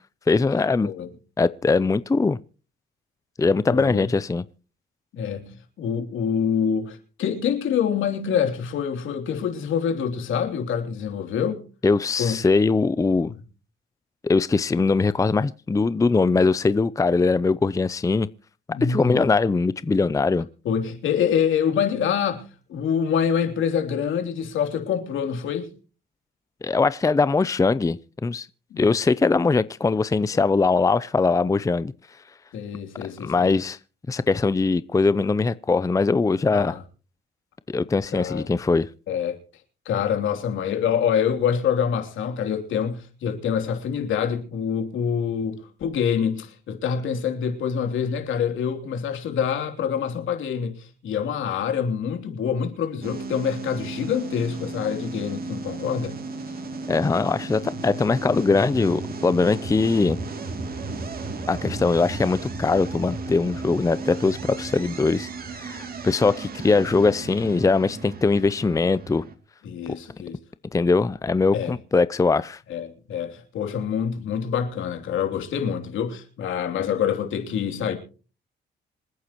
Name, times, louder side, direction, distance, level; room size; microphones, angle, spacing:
voice 1, 0.3-0.9 1.4-2.4 3.4-4.4 11.8-13.3 14.2-18.3 18.8-20.5 26.6-28.5 28.8-31.9 33.2-33.8 34.1-36.8 37.7-38.9 56.9-60.2 61.5-65.3 65.5-69.2 70.7-72.6, left 4 dB, 15° left, 0.5 m, -21 dB
voice 2, 3.7-4.1 5.1-11.6 12.2-12.4 18.7-19.3 20.6-25.7 28.7-28.9 32.5-33.6 36.5-36.8 38.1-38.5 39.1-39.4 39.8-56.2 69.6-70.4 71.5-71.7 72.7-77.9, left 7 dB, 80° left, 3.2 m, -26 dB
sound 1, 53.0-69.3, right 3 dB, 50° right, 2.7 m, -34 dB
27.0 x 9.4 x 3.0 m
cardioid pair, 90°, 20 cm